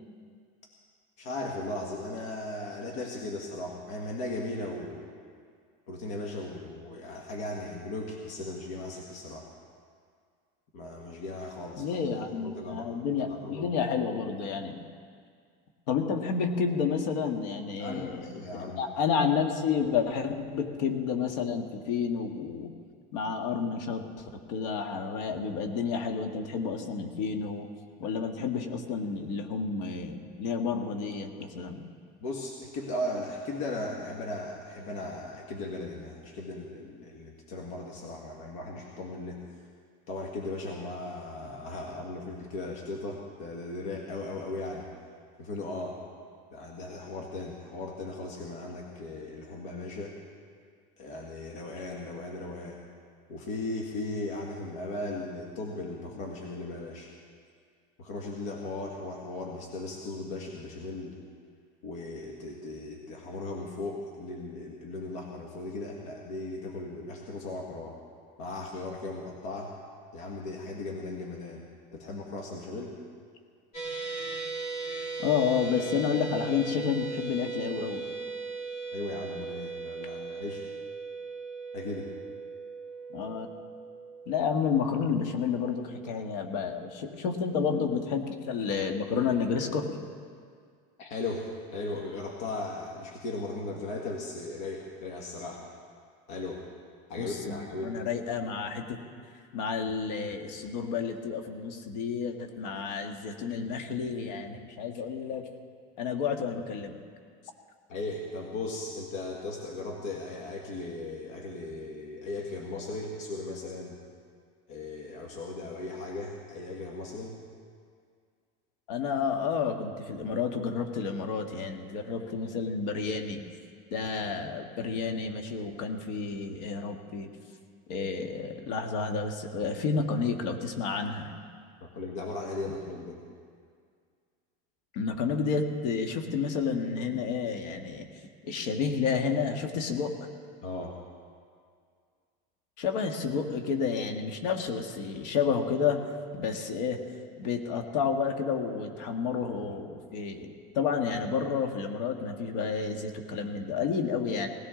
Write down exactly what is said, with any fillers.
مش عارف والله العظيم، انا لقيت نفسي كده الصراحه، مع انها جميله وبروتين يا باشا و- ويعني حاجه يعني ملوكي، بس انا مش جاي معايا سكه الصراحه. ما مش جاي معايا خالص. ليه يا عم؟ قلت آه، اجرب قلت الدنيا اجرب. الدنيا حلوه برضه يعني. طب انت بتحب الكبده مثلا يعني؟ يا عم ايوه يا عم. انا عن نفسي بحب الكبده مثلا في فين ومع قرن شط كده حراق، بيبقى الدنيا حلوه. انت بتحب اصلا الفينو ولا ما بتحبش اصلا اللحوم آه، اللي هي بره ديت مثلا؟ بص الكبده، اه الكبده انا احب انا احب انا الكبده البلدي، يعني مش الكبده اللي اللي بتترمى بره دي الصراحه، يعني الواحد مش مطمن ليه. طبعا الكبده يا باشا ومعاها قرن فلفل كده شطيطه، ده ده ده رايق قوي قوي قوي يعني. وفينو اه، ده ده حوار تاني، حوار تاني خالص. كمان عندك آه، اللحوم بقى يا باشا، يعني روقان روقان روقان. وفي في عندك بقى بقى الطب المكرونه بشاميل بقى يا باشا. المكرونه بشاميل ده حوار حوار حوار، بس ده بس تظبط باشا البشاميل وتحمرها من فوق لل- للون الاحمر اللي فوق دي كده، لا دي تاكل بس تاكل صباع كرار معاها خيار كده مقطعه. يا عم دي حاجه، دي جمدان جمدان. انت بتحب مكرونه اصلا بشاميل؟ اه اه، بس انا اقول لك على حاجه، انت شكلك بتحب الاكل قوي قوي. ايوه يا عم، امال ايه ده، ده ده عيش ده كده. اه، لا يا عم، المكرونه البشاميل برضو حكايه بقى. ش- شفت انت برضو بتحب ال- المكرونه النجريسكو؟ حلو حلو، جربتها مش كتير، مرتين ولا ثلاثه بس، رايقه رايقه الصراحه. حلو، بص، عجبتني المكرونه عجبتني. رايقه مع حته، مع ال- الصدور بقى اللي بتبقى في النص ديت مع الزيتون المخلي، يعني مش عايز اقول لك، انا جوعت وانا بكلمك. ايه طب بص، انت انت أصلاً جربت اي اكل، اكل اي اكل غير مصري، سوري مثلا إيه، او سعودي او اي حاجه، اي اكل غير مصري؟ انا اه كنت في الامارات وجربت الامارات، يعني جربت مثلا البرياني ده، برياني ماشي. وكان في إيه يا ربي، إيه لحظة واحدة بس، في نقانيق لو تسمع عنها. النقانق ده عباره عن ايه، دي النقانق دول؟ النقانق ديت شفت مثلا هنا ايه يعني، الشبيه لها هنا، شفت السجق؟ اه شبه السجق كده يعني، مش نفسه بس شبهه كده. بس ايه، بيتقطعوا بقى كده ويتحمروا في، طبعا يعني بره في الامارات ما فيش بقى ايه زيت والكلام من ده، قليل قوي يعني.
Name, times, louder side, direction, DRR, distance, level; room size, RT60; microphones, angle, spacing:
voice 1, 1.2-5.1 5.9-9.5 10.7-12.0 12.4-13.2 13.4-13.8 17.8-18.9 32.2-39.4 40.1-44.9 45.4-46.0 46.5-50.2 51.0-52.8 53.3-57.1 58.0-61.2 61.8-68.0 68.4-69.7 70.1-71.6 71.9-72.9 78.9-80.7 81.7-82.1 91.0-95.6 96.3-96.6 97.1-98.0 107.9-114.0 114.7-117.4 131.8-133.2 140.6-140.9, left 2 dB, 65° left, -1 dB, 1.9 m, -37 dB
voice 2, 11.8-14.8 15.9-22.7 23.1-24.1 24.5-27.7 28.0-31.8 75.2-78.0 83.1-83.5 84.3-90.0 97.2-99.0 99.5-105.5 106.0-107.0 118.9-123.5 123.9-127.3 127.9-131.3 134.9-138.1 138.4-140.1 142.8-146.0 146.3-147.0 147.4-154.5, left 6 dB, 90° left, 5 dB, 1.7 m, -30 dB
sound 1, 73.7-86.1, right 4 dB, 45° left, 2.4 m, -38 dB
19.0 x 16.5 x 3.8 m, 2.1 s
cardioid pair, 155°, 21 cm